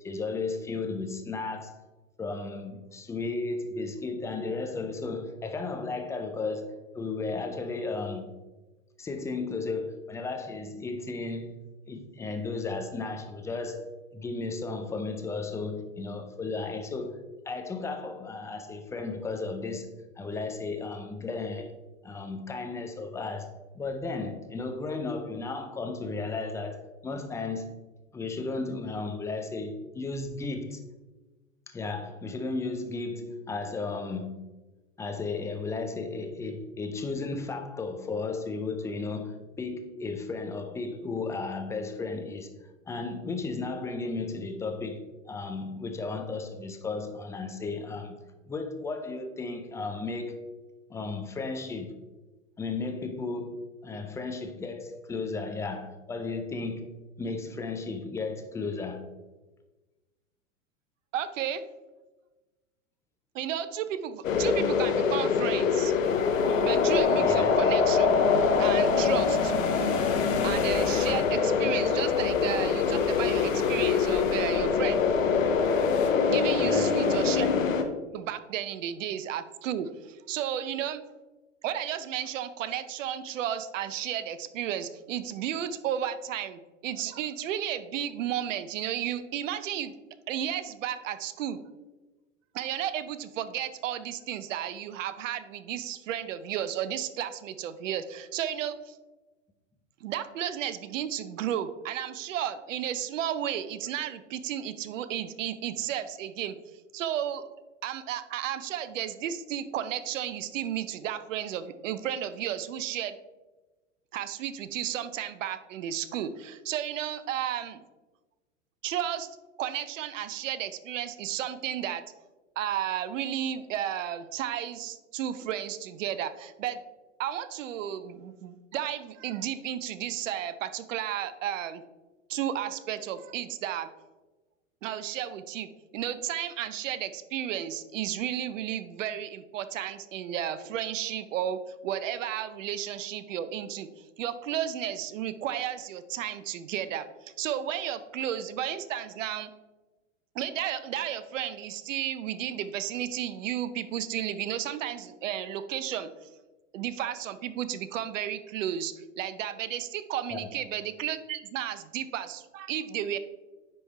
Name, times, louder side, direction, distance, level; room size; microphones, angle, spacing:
voice 1, 0.0-1.8 2.2-8.3 9.0-11.6 11.9-19.9 20.2-21.7 22.0-27.7 28.1-30.8 31.7-34.4 35.0-42.5 42.9-50.4 50.9-52.0 52.6-56.9 57.2-59.1 67.2-67.6 76.6-77.1 160.3-160.5, left 3 dB, 10° left, 0.4 m, -34 dB
voice 2, 61.1-61.6 63.3-65.9 66.6-68.1 68.6-69.5 70.4-75.0 76.3-77.5 78.1-81.0 81.6-90.0 90.3-91.6 92.5-99.0 100.0-106.6 106.9-107.4 107.8-113.2 114.1-117.8 118.8-119.3 119.6-122.0 122.6-126.8 127.2-131.8 132.3-133.9 134.8-149.5 150.3-156.3 156.7-163.2, right 10 dB, 75° right, 0.6 m, -33 dB
sound 1, 64.2-77.8, left 5 dB, 85° left, 0.9 m, -24 dB
sound 2, 66.0-76.1, left 4 dB, 55° left, 1.3 m, -39 dB
9.6 x 3.4 x 3.2 m
hypercardioid pair, 105°, 39 cm